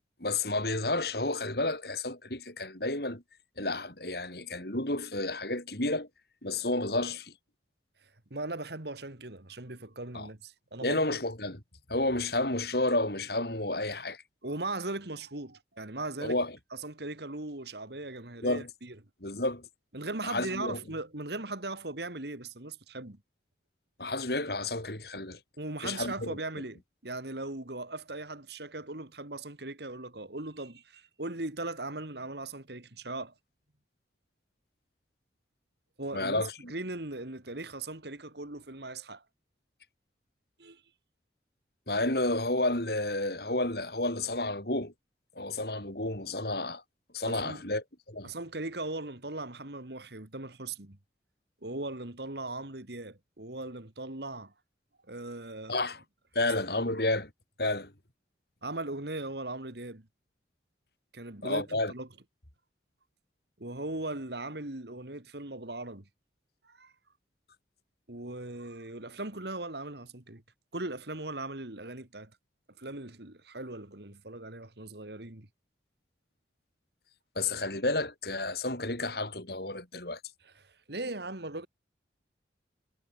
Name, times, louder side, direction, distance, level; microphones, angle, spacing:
voice 1, 0.2-3.2 3.6-6.1 6.4-7.3 10.1-10.3 10.8-11.6 11.9-14.2 16.2-16.5 18.4-18.7 19.2-19.7 20.2-20.8 24.0-25.4 25.8-26.4 36.1-36.7 41.9-44.9 45.4-46.8 47.1-48.3 55.7-56.0 56.3-57.3 57.6-57.9 61.4-61.9 77.4-80.2, left 2 dB, 55° left, 4.5 m, -31 dB
voice 2, 8.3-11.0 14.4-16.4 16.7-19.0 19.9-23.2 25.6-33.3 36.0-36.4 36.7-39.2 40.6-40.8 47.2-47.6 48.2-51.0 51.6-54.5 55.1-55.9 58.6-60.1 61.1-62.1 63.6-66.1 66.6-66.9 68.1-70.4 70.7-72.3 72.8-75.5 80.4-81.7, right 2 dB, 60° right, 2.4 m, -39 dB
head